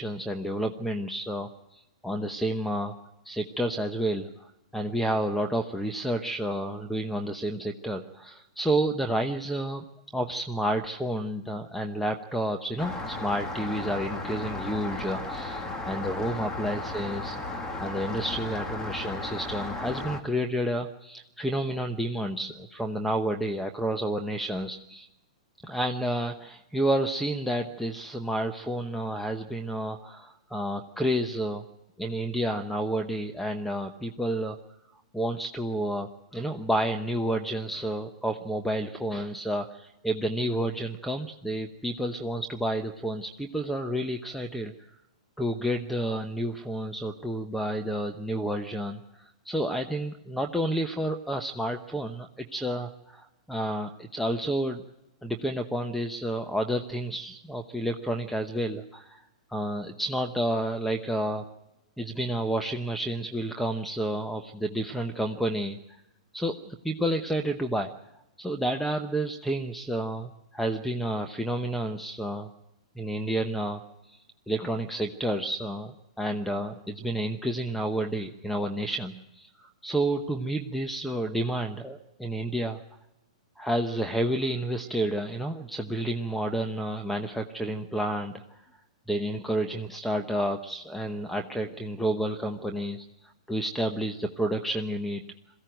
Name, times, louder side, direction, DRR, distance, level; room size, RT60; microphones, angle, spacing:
voice 1, 0.0-3.0 3.2-9.8 10.1-17.4 17.8-25.1 25.6-31.6 32.0-34.6 35.1-44.7 45.4-54.8 55.2-61.4 62.0-66.0 66.3-67.9 68.4-72.5 73.0-73.8 74.1-82.8 83.6-88.4 89.1-95.2, right 1 dB, ahead, 6 dB, 1.0 m, -30 dB
Rain, 12.8-20.2, left 2 dB, 20° left, 2.3 m, -35 dB
22.5 x 15.5 x 9.2 m, 0.91 s
hypercardioid pair, 130°, 4 cm